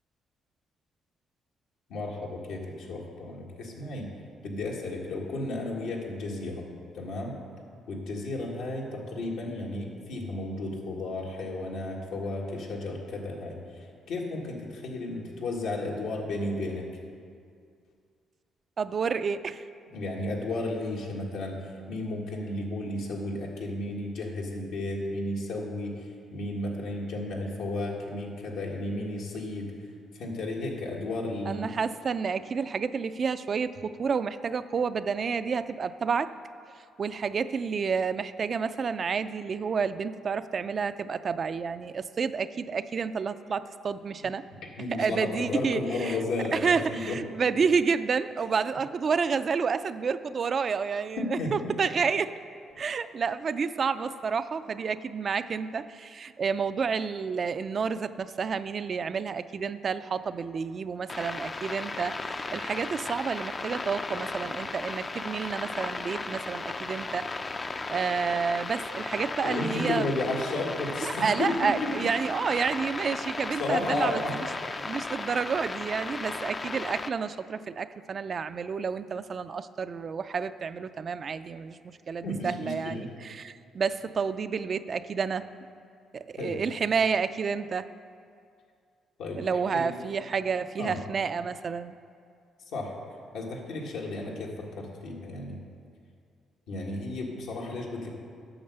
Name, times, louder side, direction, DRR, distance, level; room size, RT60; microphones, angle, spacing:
voice 1, 1.9-4.1 4.4-6.6 6.9-7.4 7.9-16.9 19.9-29.7 30.1-31.6 44.6-47.2 51.2-51.8 69.4-72.1 73.6-74.3 82.2-83.1 86.4-86.6 89.2-89.9 90.8-91.0 92.7-92.9 93.3-95.6 96.7-98.1, left 2 dB, 85° left, -2 dB, 1.7 m, -33 dB
voice 2, 18.8-19.6 31.5-36.3 37.0-44.4 45.0-46.2 46.5-52.3 52.8-67.3 67.9-70.1 71.0-74.2 74.8-83.0 83.2-85.5 86.1-87.9 89.4-91.9, right 5 dB, 45° right, 12 dB, 0.4 m, -30 dB
sound 1, 61.1-77.1, left 3 dB, 30° left, 0.4 m, -36 dB
8.7 x 6.6 x 6.7 m, 2.2 s
cardioid pair, 90°, 0 cm